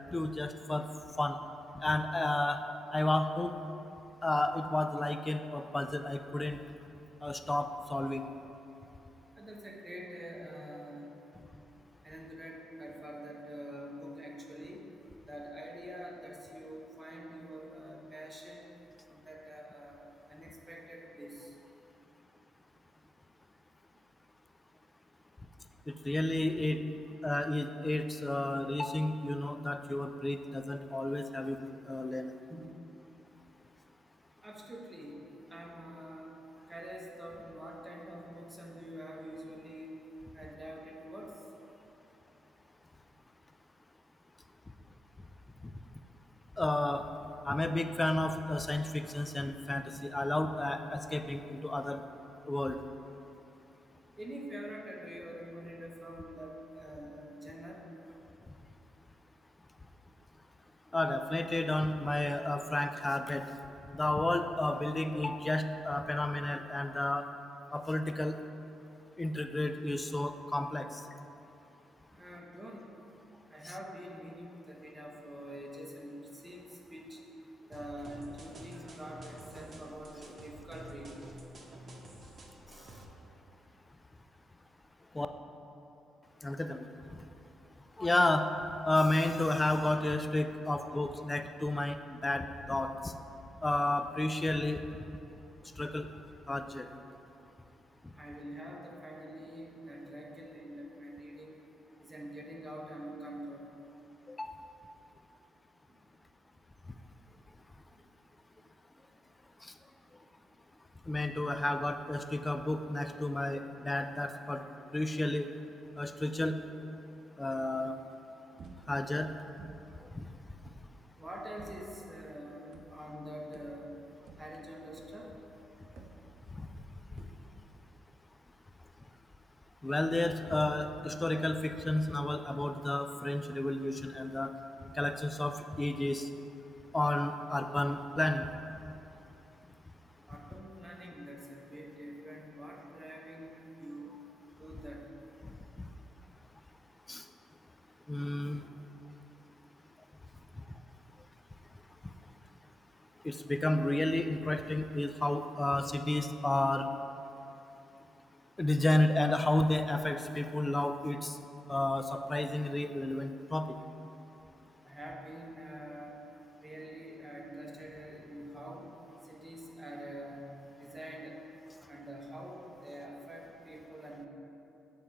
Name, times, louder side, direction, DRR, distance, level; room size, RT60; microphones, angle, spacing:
voice 1, 0.1-0.9 1.2-1.4 1.7-2.6 2.9-3.5 4.2-6.6 7.2-8.2 25.9-26.8 27.2-32.3 46.6-47.0 47.4-52.0 52.5-52.8 60.9-63.4 63.9-67.3 67.7-68.4 69.2-71.0 73.6-73.7 85.1-85.3 86.4-86.9 88.0-88.5 88.8-93.2 93.6-94.8 95.8-96.1 96.5-96.9 104.3-104.5 109.6-109.7 111.1-114.6 114.9-115.5 116.0-116.6 117.4-117.9 118.9-119.3 120.1-120.3 126.5-126.7 129.8-134.5 134.8-136.3 136.9-138.5 145.4-145.9 147.1-147.3 148.1-148.7 150.5-150.6 153.2-156.9 158.6-161.4 161.7-163.8, left 1 dB, 20° left, 8 dB, 0.3 m, -32 dB
voice 2, 9.4-11.1 12.0-14.8 15.3-18.6 19.1-21.5 26.9-27.0 32.5-32.7 34.4-35.2 35.5-36.3 36.7-39.9 40.3-41.3 54.2-57.8 72.1-72.8 73.5-77.2 77.7-81.2 98.2-101.6 102.0-103.7 121.2-123.9 124.4-125.3 140.3-144.2 144.6-145.1 164.8-166.2 166.6-168.9 169.3-171.4 171.9-174.3, equal, 15° right, -1 dB, 0.9 m, -46 dB
sound 1, 77.7-83.0, right 1 dB, 45° right, 0.9 m, -50 dB
sound 2, 118.6-119.2 119.6-120.1 120.6-121.0 121.6-122.1 122.7-123.2 123.5-125.4 126.0-126.7 127.2-127.7, right 3 dB, 65° right, 0.6 m, -53 dB
7.0 x 3.6 x 4.4 m, 2.9 s
cardioid pair, 90°, 0 cm